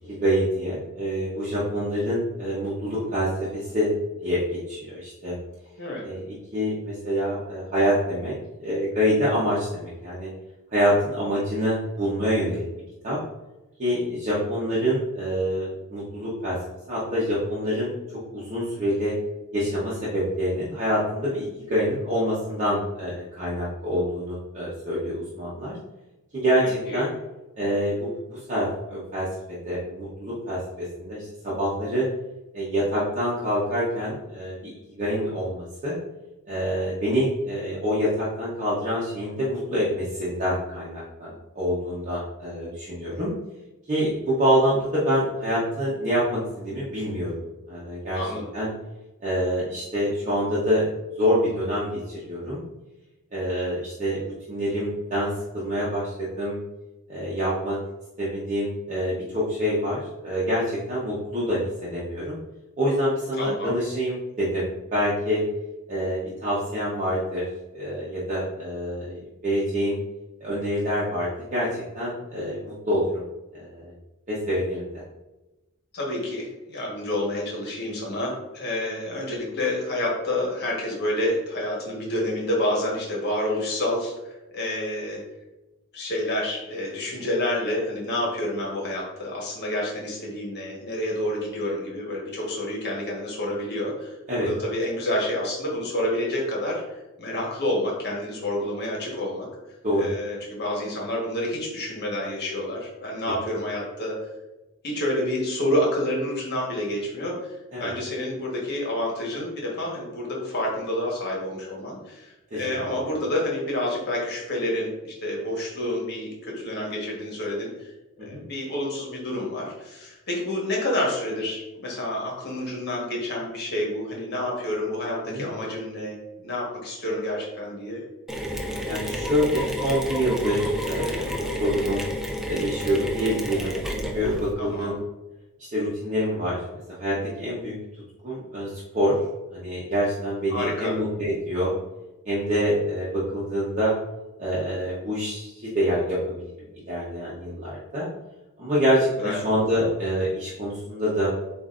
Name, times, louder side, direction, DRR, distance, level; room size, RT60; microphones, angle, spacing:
voice 1, 0.1-3.9 4.2-5.4 6.0-6.2 6.5-10.3 10.7-12.6 13.0-13.2 13.8-16.6 16.9-17.9 18.3-19.1 19.5-25.8 26.3-27.1 27.6-32.1 32.5-34.6 34.9-36.0 36.5-43.3 43.9-47.3 47.7-48.2 48.5-48.7 49.2-50.9 51.2-52.6 53.3-56.6 57.1-57.8 58.2-62.4 62.8-65.4 65.9-67.4 67.7-70.0 70.4-73.2 73.5-73.9 74.3-74.9 94.3-94.5 99.8-100.1 107.7-107.9 112.5-112.6 118.2-118.4 125.2-125.4 128.9-132.0 132.5-135.0 135.6-136.6 137.0-137.7 138.2-139.2 139.5-141.7 142.2-143.9 144.4-148.1 148.6-151.5, equal, 35° right, -8 dB, 1.0 m, -26 dB
voice 2, 48.1-48.5 63.4-63.7 75.9-85.2 85.9-94.1 94.4-96.8 97.2-99.5 100.0-104.2 104.8-117.9 118.2-126.1 126.4-128.0 134.6-134.9 140.5-141.0 149.2-149.4, left 1 dB, 50° left, -2 dB, 1.4 m, -28 dB
Mechanisms, 128.3-134.5, equal, ahead, 0.5 m, -30 dB
7.8 x 2.6 x 2.5 m, 1.0 s
head